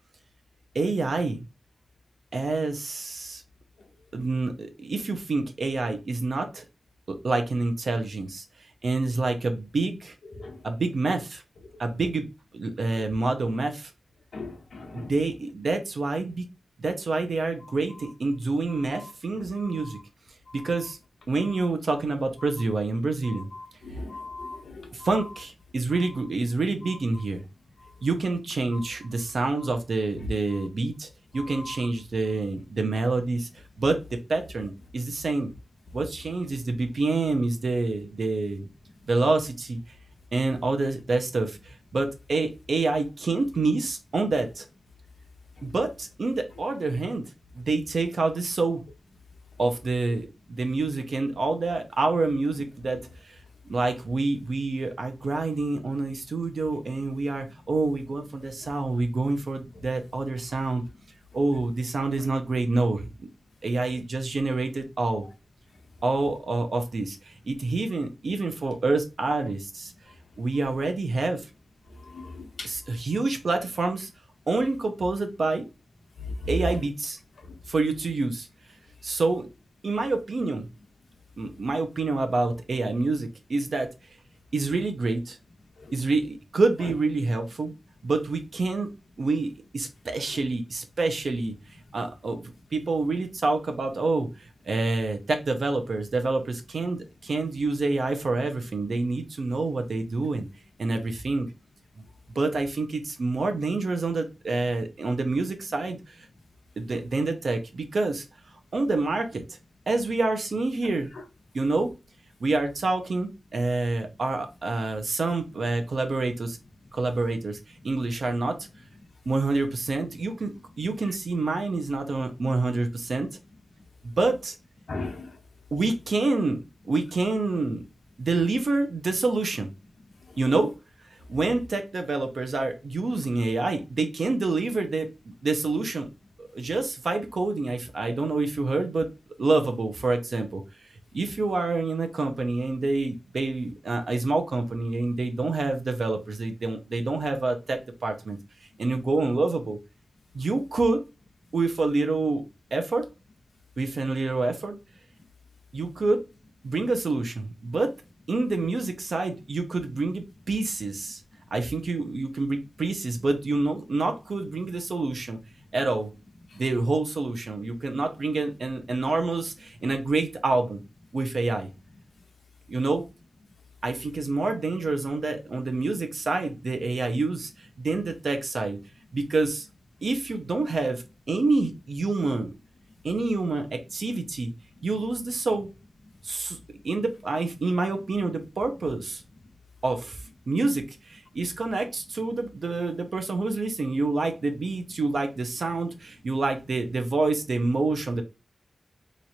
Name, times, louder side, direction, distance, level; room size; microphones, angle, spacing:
voice 1, 0.7-1.5 2.3-3.4 4.1-6.6 7.1-8.4 8.8-10.1 10.6-11.4 11.8-12.3 12.5-13.9 14.9-16.5 16.8-20.0 20.5-21.0 21.3-23.5 24.9-27.4 28.0-31.1 31.3-33.5 33.8-35.5 35.9-38.7 39.1-39.8 40.3-44.6 45.6-47.2 47.5-48.8 49.6-53.0 53.3-53.4 53.7-60.8 61.3-63.3 63.6-65.3 66.0-69.9 70.4-71.4 72.6-74.1 74.5-75.7 76.5-77.2 77.7-78.5 79.0-79.5 79.8-80.7 81.4-83.9 84.5-85.4 85.9-87.7 88.0-88.9 89.2-91.5 91.9-92.4 92.7-94.3 94.7-100.5 100.8-101.5 102.3-106.3 106.8-108.2 108.7-109.4 109.9-111.1 111.5-111.9 112.4-116.6 116.9-117.6 117.8-118.6 119.3-123.3 124.0-124.5 125.7-126.6 126.9-127.8 128.2-129.7 130.4-130.7 131.3-135.1 135.4-136.1 136.4-139.1 139.4-140.6 141.1-148.4 148.8-149.8 150.3-151.0 151.5-152.4 152.7-153.1 153.8-154.7 155.7-156.2 156.6-157.9 158.3-161.2 161.5-165.4 165.7-166.1 166.6-170.8 171.1-171.7 172.7-173.0 173.8-177.5 177.8-178.8 179.1-179.7 180.0-182.5 183.0-184.5 184.8-185.7 186.2-186.6 186.8-189.2 189.8-190.2 190.5-198.2, right 3 dB, 60° right, 0.8 m, -27 dB
voice 2, 14.3-15.1 23.8-24.9 31.6-31.8 72.1-72.7 124.9-125.3, left 3 dB, 75° left, 0.9 m, -37 dB
3.1 x 2.5 x 4.2 m
wide cardioid pair, 145°, 0 cm